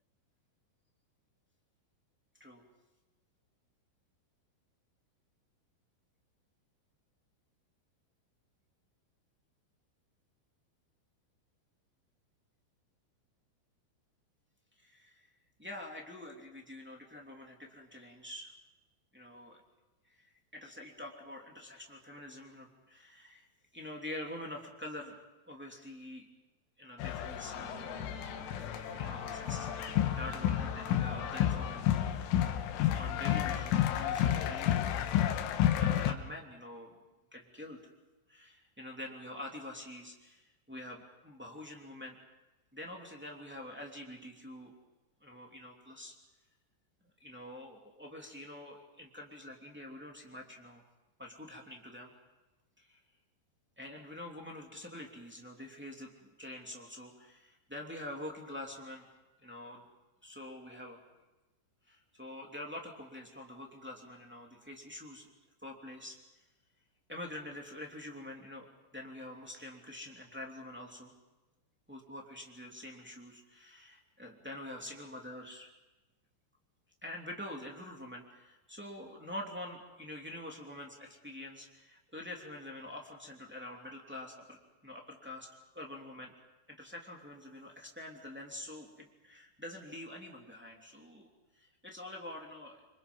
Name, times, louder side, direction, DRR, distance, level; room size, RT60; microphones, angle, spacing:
voice 1, 14.8-15.3 15.6-18.5 19.1-19.6 20.1-23.5 23.7-25.2 25.5-26.3 26.8-28.1 29.0-35.3 35.8-36.9 37.3-37.8 38.3-42.2 42.7-44.7 45.2-46.1 47.2-50.8 51.2-52.1 52.8-53.0 53.7-59.0 59.4-59.8 60.2-61.0 61.9-65.3 65.6-66.2 67.1-71.1 71.9-75.7 77.0-84.6 84.8-85.5 85.7-86.3 86.7-91.3 91.5-92.8, left 1 dB, 5° right, -1 dB, 1.5 m, -46 dB
sound 1, 27.0-36.1, left 11 dB, 80° left, 3.5 m, -31 dB
Bowed string instrument, 27.3-31.9, equal, 65° right, 7.5 m, -50 dB
28.0 x 26.0 x 5.5 m, 1.1 s
omnidirectional pair, 5.7 m